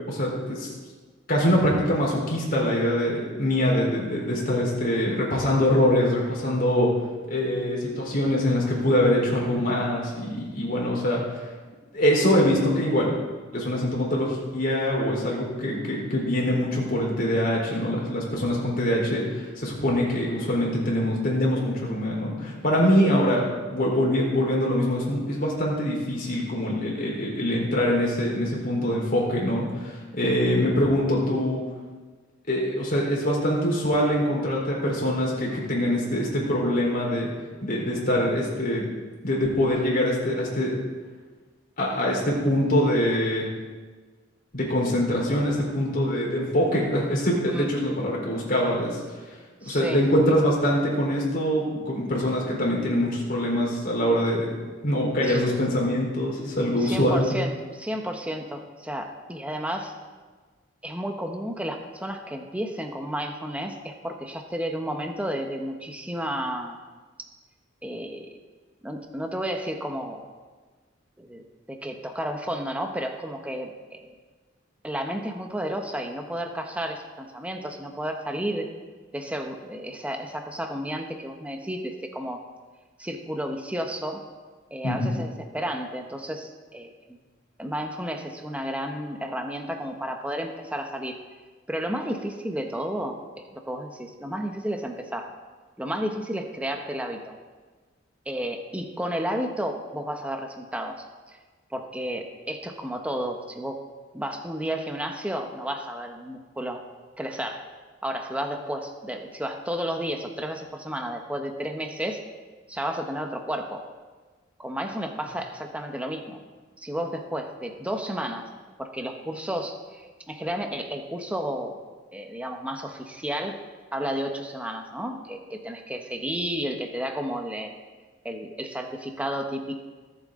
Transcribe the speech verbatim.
O sea, es casi una práctica masoquista la idea de, mía de, de, de estar este, repasando errores, repasando eh, situaciones en las que pude haber hecho algo más. Y, y bueno, o sea, eso he visto que igual es una sintomatología o es algo que, que, que viene mucho por el T D A H, ¿no? Las, las personas con T D A H se supone que usualmente tenemos, tendemos mucho rumiar, ¿no? Para mí, ahora, volviendo, volviendo a lo mismo, es, es bastante difícil como el, el, el, el entrar en ese, en ese punto de enfoque, ¿no? Eh, me pregunto, tú, eh, o sea, es bastante usual encontrarte a personas que, que tengan este, este problema de, de, de estar, este, de, de poder llegar a este, a este A, a este punto de, de concentración, a este punto de, de enfoque. Este, de hecho, es la palabra que buscaba. Es, o sea, sí. Te encuentras bastante con esto, con personas que también tienen muchos problemas a la hora de no callar sus pensamientos. Es algo usual. cien por ciento. O sea, y además es muy común que las personas que empiecen con mindfulness es porque ya estén en un momento de, de muchísima... Eh, no, no te voy a decir como... de que tocaron fondo, ¿no? Pero es como que la mente es muy poderosa y no poder callar esos pensamientos y no poder salir de, ese, de esa, esa cosa rumiante que vos me decís, de ese como círculo vicioso, eh, a veces es desesperante. Entonces, eh, mindfulness es una gran herramienta como para poder empezar a salir. Pero lo más difícil de todo, es lo que vos decís, lo más difícil es empezar. Lo más difícil es crearte el hábito. Eh, y con el hábito vos vas a ver resultados. Porque esto es como todo, si vos vas un día al gimnasio no vas a ver el músculo crecer. Ahora, si vas después, de, si vas todos los días o tres veces por semana después de tres meses, ya vas a tener otro cuerpo. Con mindfulness pasa exactamente lo mismo. Si vos después de dos semanas, porque los cursos, en general el, el curso eh, digamos más oficial habla de ocho semanas, ¿no? Que, que tenés que seguir y el que te da como el, el, el certificado típico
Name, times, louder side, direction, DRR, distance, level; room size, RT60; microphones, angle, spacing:
voice 1, 0.1-0.7 1.3-6.9 7.3-11.4 11.9-13.1 13.5-31.6 32.5-37.3 37.6-38.9 39.2-40.7 41.8-43.5 44.5-49.0 49.6-54.5 54.8-57.3 84.8-85.1, equal, 50° left, -3 dB, 3.9 m, -24 dB
voice 2, 49.6-50.0 55.2-55.4 56.8-59.9 60.8-66.8 67.8-68.3 68.8-70.3 71.2-74.1 74.8-78.7 79.1-82.4 83.0-84.2 84.7-87.2 87.6-91.2 91.7-93.2 93.5-95.3 95.8-97.3 98.2-101.0 101.7-103.8 104.1-106.8 107.2-107.7 108.0-112.2 112.7-113.9 114.6-116.4 116.8-118.5 118.8-121.8 122.1-123.6 123.9-127.7 128.2-129.8, equal, 5° right, 3 dB, 1.0 m, -32 dB
23.5 x 7.8 x 3.7 m, 1.4 s
head